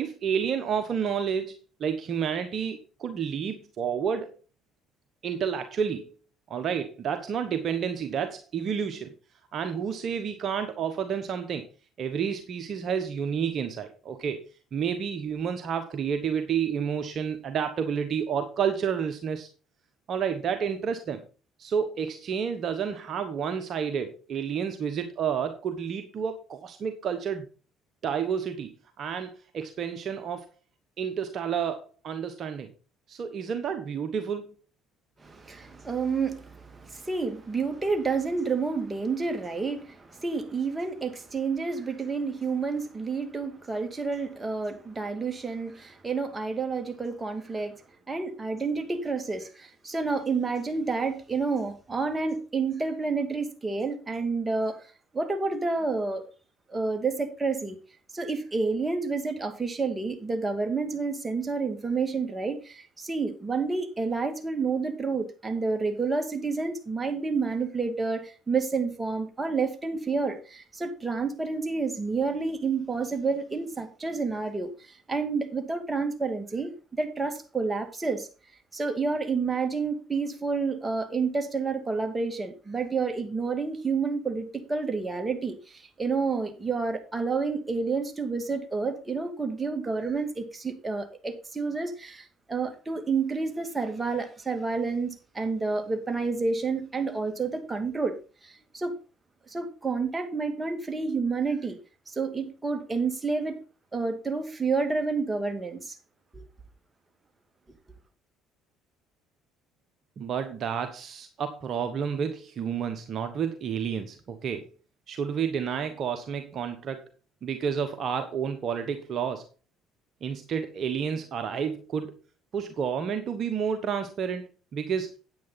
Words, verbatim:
If alien offer knowledge, like humanity could leap forward intellectually. All right, that's not dependency, that's evolution. And who say we can't offer them something? Every species has unique insight. Okay, maybe humans have creativity, emotion, adaptability, or cultural richness. All right, that interests them. So exchange doesn't have one sided. Aliens visit earth could lead to a cosmic culture diversity and expansion of interstellar understanding. So isn't that beautiful? Um, See, beauty doesn't remove danger, right? See, even exchanges between humans lead to cultural uh, dilution, you know, ideological conflicts, and identity crisis. So now imagine that, you know, on an interplanetary scale, and uh, what about the uh, the secrecy? So if aliens visit officially, the governments will censor information, right? See, only elites will know the truth, and the regular citizens might be manipulated, misinformed, or left in fear. So, transparency is nearly impossible in such a scenario. And without transparency, the trust collapses. So, you're imagining peaceful uh, interstellar collaboration, but you're ignoring human political reality. You know, you're allowing aliens to visit Earth, you know, could give governments ex- uh, excuses uh, to increase the surveil- surveillance and the weaponization and also the control. So so contact might not free humanity, so it could enslave it uh, through fear driven governance. But that's a problem with humans, not with aliens. Okay. Should we deny cosmic contract because of our own politic flaws? Instead, aliens arrive could push government to be more transparent because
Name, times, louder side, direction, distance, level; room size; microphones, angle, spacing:
voice 1, 0.0-4.3 5.2-6.2 6.5-9.1 9.5-11.7 12.0-14.4 14.7-19.5 20.1-21.2 21.6-27.4 28.0-28.7 29.0-30.4 31.0-32.7 33.1-34.5 110.2-114.7 115.1-117.0 117.4-119.4 120.2-122.2 122.5-124.4 124.7-125.1, right 7 dB, 50° right, 1.2 m, -30 dB
voice 2, 35.2-47.8 48.1-54.8 55.1-56.2 56.7-57.8 58.1-78.3 78.7-98.2 98.4-99.0 99.5-101.8 102.1-103.6 103.9-106.0 106.3-106.4, right 4 dB, 20° right, 2.3 m, -29 dB
9.3 x 8.9 x 4.1 m
hypercardioid pair, 60°, 0 cm